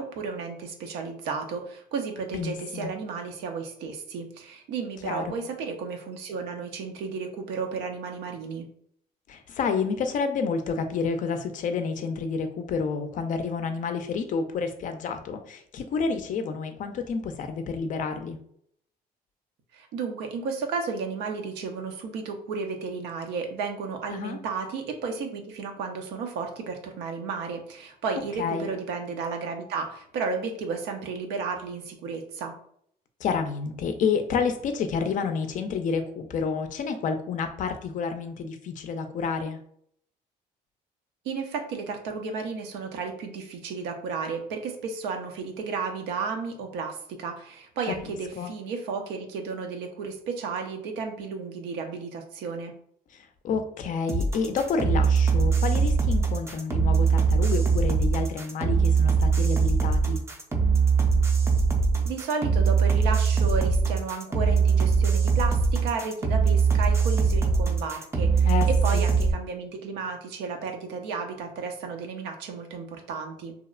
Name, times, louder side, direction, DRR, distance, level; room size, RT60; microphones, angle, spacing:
voice 1, 0.0-8.7 19.7-32.5 41.2-52.7 62.0-73.5, right 5 dB, 85° right, 5 dB, 0.5 m, -33 dB
voice 2, 2.3-2.9 5.0-5.4 9.3-18.4 24.1-24.4 28.4-28.7 33.2-39.6 48.0-48.5 53.1-60.2 68.4-68.7 68.9-69.1, left 5 dB, 50° left, 7 dB, 0.4 m, -29 dB
sound 1, 54.1-69.3, right 5 dB, 15° right, 0.4 m, -22 dB
2.7 x 2.0 x 2.4 m, 0.66 s
cardioid pair, 110°, 17 cm